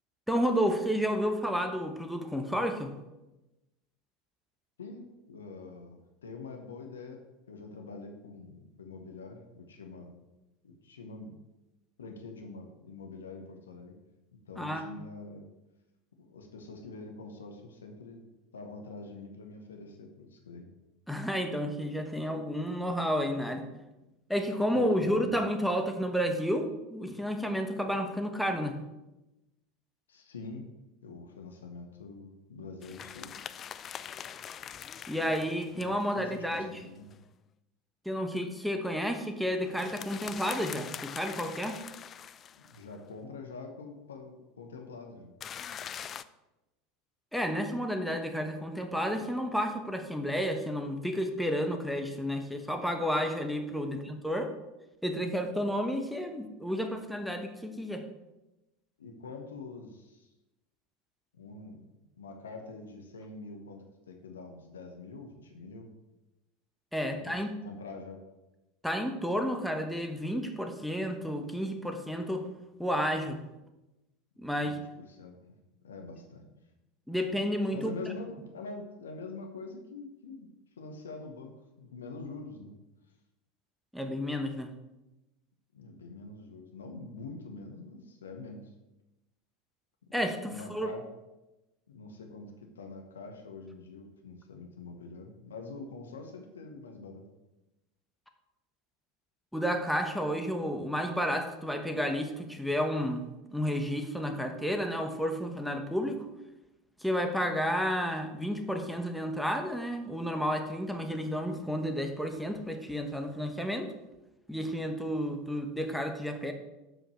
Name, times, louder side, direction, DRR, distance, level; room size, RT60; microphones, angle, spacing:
voice 1, 0.3-2.9 14.6-14.9 21.1-23.6 24.3-28.8 35.1-36.8 38.0-41.8 47.3-54.5 55.0-58.1 66.9-67.5 68.8-72.5 72.8-73.4 74.4-74.8 77.1-77.9 83.9-84.7 90.1-90.9 99.5-103.2 103.5-106.3 107.0-113.9 114.5-116.5, equal, ahead, 5 dB, 1.1 m, -31 dB
voice 2, 4.8-10.1 10.6-11.3 12.0-14.0 14.5-15.5 16.2-18.2 18.5-20.7 24.7-25.3 30.1-30.7 31.0-33.5 35.7-37.1 42.7-45.4 53.8-54.2 59.0-60.3 61.3-65.9 67.1-68.2 74.4-75.4 75.8-76.5 77.7-80.5 80.8-82.7 85.7-88.6 90.5-91.0 91.9-97.3, left 3 dB, 75° left, 3 dB, 1.0 m, -45 dB
sound 1, 32.8-37.2 39.6-43.0 45.4-46.2, left 8 dB, 35° left, 0.4 m, -43 dB
7.8 x 5.1 x 6.3 m, 1.0 s
figure-of-eight pair, 75°, 0 cm